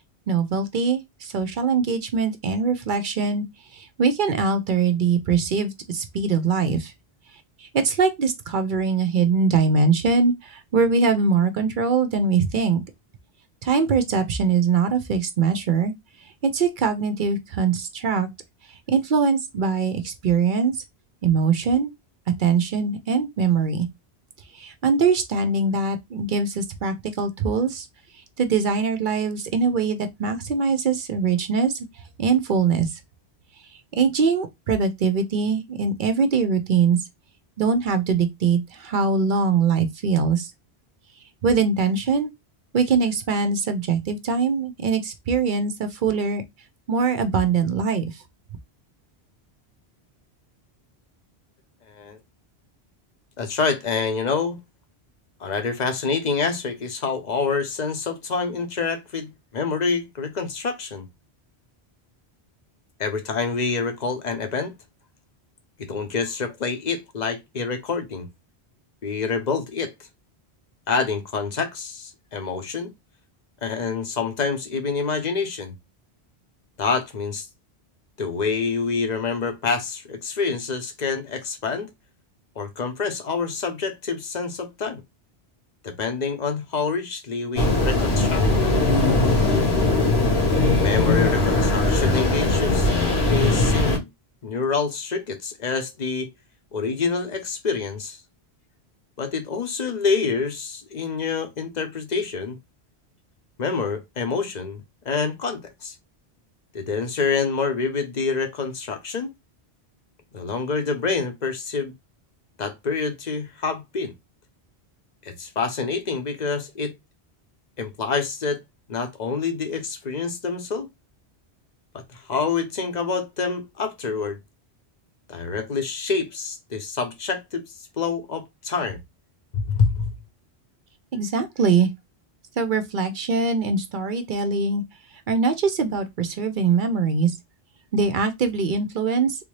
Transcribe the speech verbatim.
novelty, social engagement, and reflection, we can alter the perceived speed of life. It's like discovering a hidden dimension where we have more control than we think. Time perception is not a fixed measure, it's a cognitive construct influenced by experience, emotion, attention, and memory. Understanding that gives us practical tools to design our lives in a way that maximizes richness and fullness. Aging, productivity, and everyday routines don't have to dictate how long life feels. With intention, we can expand subjective time and experience a fuller, more abundant life. And that's right. And you know, another fascinating aspect is how our sense of time interact with memory reconstruction. Every time we recall an event, we don't just replay it like a recording. We rebuild it, adding context, emotion, and sometimes even imagination. That means the way we remember past experiences can expand or compress our subjective sense of time, depending on how richly we reconstruct it. Memory reconstruction engages basic neural circuits as the original experience, but it also layers in your interpretation, memory, emotion, and context. The denser and more vivid the reconstruction, the longer the brain perceives that period to have been. It's fascinating because it implies that not only the experience themselves, but how we think about them afterward directly shapes the subjective flow of time. Exactly. So, reflection and storytelling are not just about preserving memories, they actively influence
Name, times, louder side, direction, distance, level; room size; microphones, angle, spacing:
voice 1, 0.3-3.4 3.7-6.9 7.6-12.8 13.6-15.9 16.4-18.3 18.9-20.7 21.2-21.9 22.4-23.9 24.6-27.8 28.4-31.9 32.2-32.9 34.0-37.0 37.6-40.5 41.4-42.3 42.7-46.4 46.9-48.0 131.1-131.9 132.6-134.8 135.3-137.3 137.9-139.4, right 5 dB, 55° right, 0.6 m, -22 dB
voice 2, 51.9-52.2 53.4-54.6 55.4-61.1 63.0-64.7 65.8-68.3 69.0-69.9 70.9-72.9 73.6-75.7 76.8-77.5 78.2-81.9 82.6-85.0 85.8-88.8 90.8-92.9 93.3-94.1 94.4-96.3 96.7-98.2 99.2-102.6 103.6-105.9 106.7-109.3 110.3-111.9 112.6-114.1 115.2-116.9 117.8-118.6 118.9-120.9 121.9-124.4 125.3-127.6 128.0-129.0 129.5-130.1, left 5 dB, 45° left, 0.7 m, -27 dB
sound 1, 87.6-94.0, left 2 dB, 70° left, 1.4 m, -20 dB
3.5 x 2.6 x 3.1 m
omnidirectional pair, 1.1 m